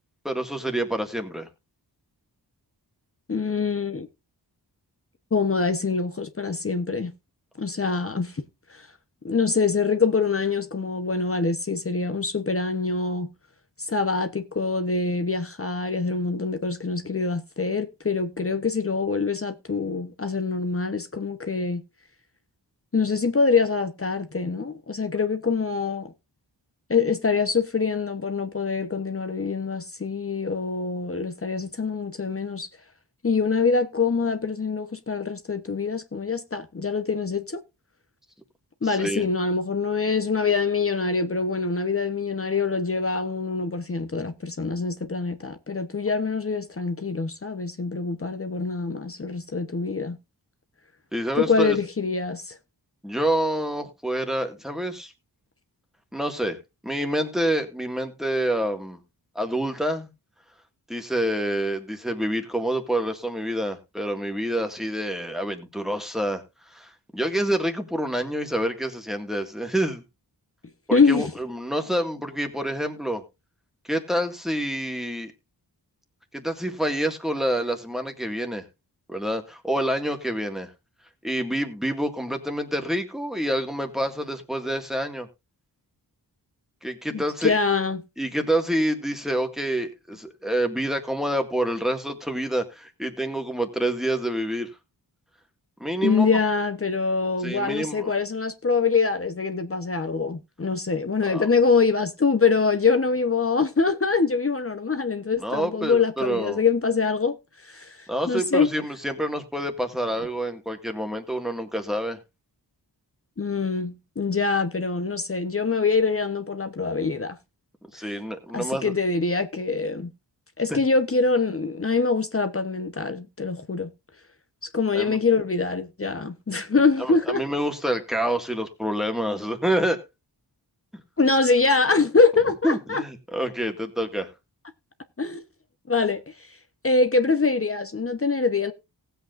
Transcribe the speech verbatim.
Pero eso sería para siempre. Mm, cómoda y sin lujos para siempre. O sea, no sé, ser rico por un año es como, bueno, vale, sí, sería un super año sabático de viajar y hacer un montón de cosas que no has querido hacer, pero creo que si luego vuelves a tu, a ser normal, es como que, no sé si podrías adaptarte, ¿no? O sea, creo que como e- estarías sufriendo por no poder continuar viviendo así o lo estarías echando mucho de menos. Y una vida cómoda pero sin lujos para el resto de tu vida es como ya está, ya lo tienes hecho. Vale, sí, Sí. no, a lo mejor no es una vida de millonario, pero bueno, una vida de millonario lo lleva un uno por ciento de las personas en este planeta. Pero tú ya al menos vives tranquilo, ¿sabes? Sin preocuparte por nada más el resto de tu vida. Y ¿Tú sabes, cuál Esto es- elegirías? yo fuera, ¿sabes? No sé. Mi mente, mi mente am, adulta dice, dice vivir cómodo por el resto de mi vida, pero mi vida así de aventurosa. Yo quiero ser rico por un año y saber qué se siente. Porque um, no sé, porque por ejemplo, ¿qué tal si, qué tal si fallezco la, la semana que viene, ¿verdad? O el año que viene. Y vi- vivo completamente rico y algo me pasa después de ese año. ¿Qué, qué tal si, Ya, y qué tal si dice, ok, es- eh, vida cómoda por el resto de tu vida y tengo como tres días de vivir? Mínimo, ya, pero sí, buah, no sé mínimo. cuáles son las probabilidades de que te pase algo. No sé, bueno, depende de cómo vivas tú, pero yo no vivo, yo vivo normal, entonces No, tampoco pero, las probabilidades de que pero, me pase algo, no, no sí, pero sé. siempre, siempre nos puede pasar algo en cualquier momento, uno nunca sabe. Mm, ya, pero no sé, yo me voy a ir guiando por la probabilidad. Sí, no, Así nomás, que te diría que es que yo quiero, a mí me gusta la paz mental, te lo juro. Es como yo me a, quiero olvidar, ya. a- a mí me gusta el caos y los problemas. No, sí, ya. Ok, te toca. Vale. Eh, ¿qué preferirías? ¿No tener dientes?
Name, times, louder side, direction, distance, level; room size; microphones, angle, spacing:
voice 1, 0.2-1.5 38.8-39.3 51.1-51.8 53.0-55.1 56.1-56.6 56.8-59.0 59.4-60.1 60.9-66.4 66.7-70.0 70.9-73.2 73.8-75.3 76.3-78.6 79.1-80.7 81.2-85.3 86.8-87.5 88.2-94.7 95.8-96.3 97.4-98.1 101.3-101.4 105.4-106.6 108.1-112.2 117.9-118.9 120.7-120.8 124.9-125.2 127.0-130.0 132.6-134.3, right 1 dB, ahead, 1.9 m, -27 dB
voice 2, 3.3-4.1 5.3-7.1 7.6-8.4 8.7-8.9 9.2-13.3 13.8-21.8 22.9-26.1 26.9-32.7 33.2-37.6 38.8-50.2 51.3-52.6 70.9-71.3 87.1-88.0 96.0-108.7 113.4-117.4 118.5-120.1 120.6-123.9 124.7-127.4 131.2-133.0 135.2-135.4 135.9-136.6 136.8-138.7, left 4 dB, 35° left, 0.9 m, -24 dB
18.5 x 8.1 x 2.5 m
wide cardioid pair, 125°, 42 cm